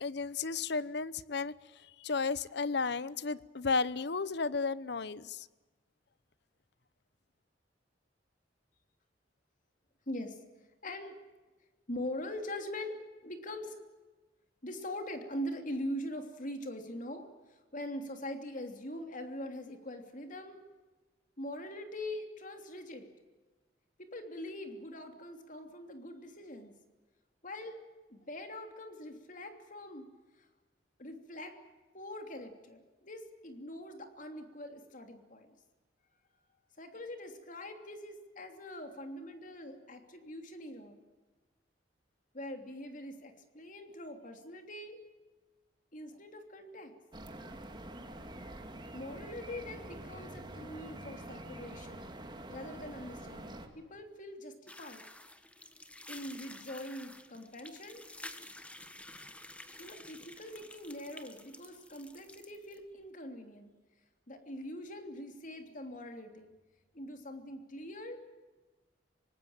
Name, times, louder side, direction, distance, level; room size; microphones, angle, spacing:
voice 1, 0.0-5.5, left 4 dB, 65° left, 0.8 m, -34 dB
voice 2, 10.1-10.4 10.8-11.2 11.9-13.7 14.6-20.6 21.4-23.1 24.0-26.7 27.4-27.8 28.1-30.0 30.4-30.5 31.0-31.6 31.9-35.5 36.8-41.0 42.3-45.0 45.9-46.9 48.9-52.1 52.5-55.0 56.1-58.0 59.8-63.7 64.3-66.5 66.9-68.2, left 1 dB, 45° left, 3.1 m, -43 dB
sound 1, 47.1-53.7, right 1 dB, 25° right, 2.5 m, -46 dB
sound 2, 54.7-62.8, left 1 dB, 5° left, 1.3 m, -51 dB
25.0 x 19.5 x 8.9 m
head